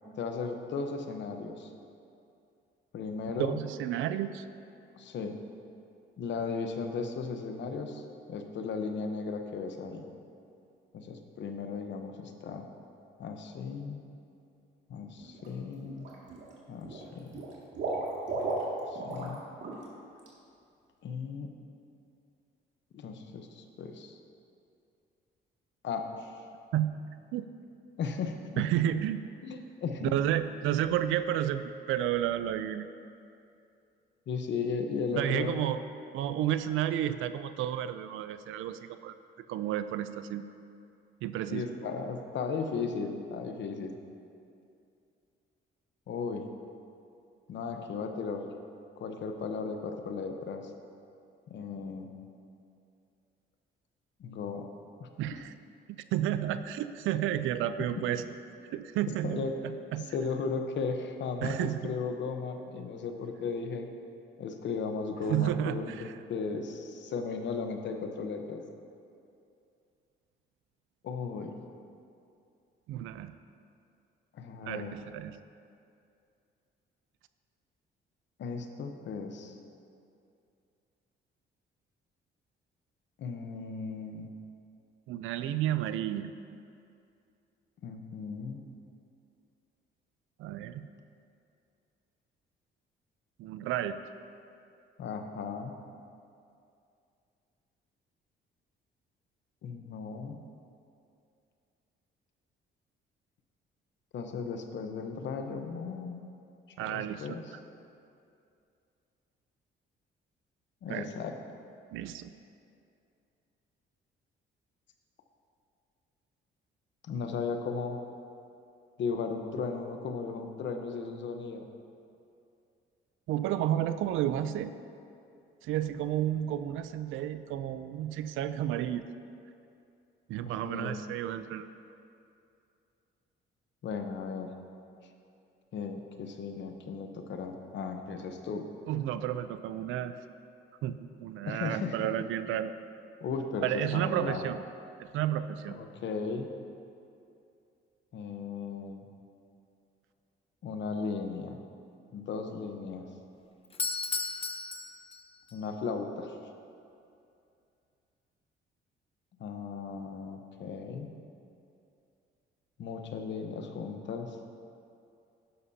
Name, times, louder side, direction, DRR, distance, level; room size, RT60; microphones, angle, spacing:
voice 1, 0.2-1.7 2.9-3.6 4.9-5.4 6.2-10.1 10.9-12.7 13.2-14.0 14.9-16.1 16.7-17.4 18.9-19.5 21.0-21.5 22.9-24.2 25.8-26.4 28.0-28.6 29.4-30.1 34.3-35.5 41.5-44.0 46.1-46.5 47.5-48.5 49.0-50.7 51.5-52.1 54.2-54.7 55.0-55.4 57.9-58.0 59.2-59.6 60.1-63.9 64.4-68.6 71.0-71.6 74.3-74.9 78.4-79.6 83.2-84.3 87.8-88.6 95.0-95.8 99.6-100.4 104.1-106.4 106.8-107.6 110.8-111.3 117.0-118.0 119.0-121.7 130.6-131.0 133.8-134.5 135.7-138.6 141.5-142.1 143.2-144.4 145.7-146.5 148.1-149.1 150.6-151.6 152.1-153.1 155.5-156.4 159.4-161.1 162.8-164.4, left 5 dB, 65° left, 5 dB, 0.9 m, -36 dB
voice 2, 3.4-4.4 26.7-26.9 27.3-27.4 28.6-29.3 30.1-32.9 35.2-35.8 36.1-39.1 39.5-40.4 41.2-41.6 55.2-55.5 56.1-58.2 58.7-59.4 59.9-60.0 61.4-61.8 65.3-65.8 72.9-73.3 74.7-75.4 85.1-86.3 90.4-90.8 93.4-94.0 106.8-107.2 110.9-111.1 111.9-112.3 123.3-124.7 125.6-129.0 130.3-131.6 138.9-140.1 140.8-142.7 143.6-144.6 145.0-145.8, right 11 dB, 90° right, 11 dB, 0.4 m, -31 dB
Water / Liquid, 15.2-15.5 15.8-16.5 16.8-19.3 19.6-19.8 20.2-20.3, right 3 dB, 70° right, 2.2 m, -35 dB
Doorbell, 153.6-155.6, left 4 dB, 30° left, 0.7 m, -35 dB
11.0 x 11.0 x 2.8 m, 2.5 s
cardioid pair, 90°, 20 cm